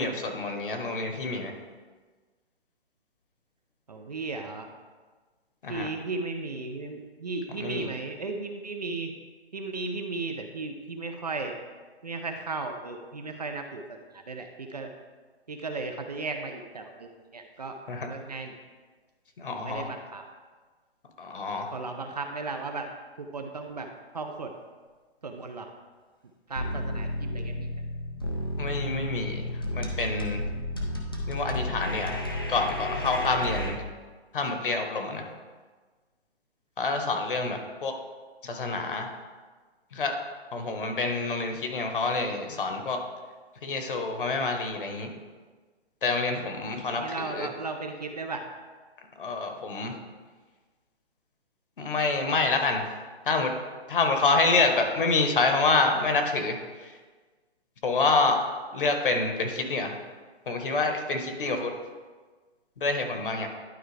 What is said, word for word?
แบบสวดมนต์เนี้ยโรงเรียนพี่มีไหมของพี่อ่ะอ่าพี่ฮะพี่ไม่มีพี่พี่ไม่มีมีไหมเอ้ยพี่พี่มีพี่มีพี่มีแต่พี่พี่ไม่ค่อยไม่ค่อยเข้าเออพี่ไม่ค่อยนับถือศาสนาด้วยแหละพี่ก็พี่ก็เลยเขาจะแยกมาอีกแถวหนึ่งเนี่ยก็อ่าฮะก็ง่ายอ๋อไม่ได้บังคับอ๋อพอเราบังคับไม่ละว่าแบบทุกคนต้องแบบท่องสวดสวดมนต์หรอกตามศาสนาจีนอะไรเงี้ยมีนะไม่ไม่มีมันเป็นเรียกว่าอธิษฐานเนี่ยก่อนก่อนเข้าคาบเรียนห้ามบทเรียนอบรมอะนะเขาจะสอนเรื่องแบบพวกศาสนาก็ของผมมันเป็นโรงเรียนคริสต์เนี่ยเขาก็เลยสอนพวกพระเยซูพระแม่มารีอะไรอย่างนี้แต่โรงเรียนผมเขานับนี่เราถือเราเราเป็นคริดได้ป่ะเออผมไม่ไม่แล้วกันถ้าหมดถ้าหมดเขาให้เลือกแบบไม่มีช้อยเพราะว่าไม่นับถือผมก็เลือกเป็นเป็นคริสต์ดีกว่าผมคิดว่าเป็นคริสต์ดีกว่าพุทธด้วยเหตุผลบางอย่าง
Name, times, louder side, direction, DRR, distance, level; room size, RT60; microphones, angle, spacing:
voice 1, 0.0-1.5 5.6-5.9 7.6-7.9 17.9-18.1 19.4-19.9 21.2-21.7 28.6-30.4 31.3-33.8 34.3-35.3 36.8-37.9 38.4-39.1 39.9-40.1 40.5-43.0 43.6-45.1 46.0-47.5 49.2-49.9 51.8-52.8 53.2-53.5 53.9-56.9 57.8-58.4 58.7-60.0 60.5-61.7 62.8-63.5, left 3 dB, 55° left, 5 dB, 1.2 m, -27 dB
voice 2, 3.9-4.7 5.7-9.1 9.5-11.5 12.0-13.8 14.1-14.9 15.5-17.7 18.1-18.5 19.5-20.2 21.7-22.9 23.2-23.9 24.1-24.5 25.2-25.7 26.5-27.7 47.0-48.5, right 3 dB, 40° right, 4 dB, 0.6 m, -35 dB
sound 1, 26.6-33.7, left 1 dB, 20° left, 0.4 m, -32 dB
11.5 x 4.6 x 3.3 m, 1.4 s
hypercardioid pair, 175°, 32 cm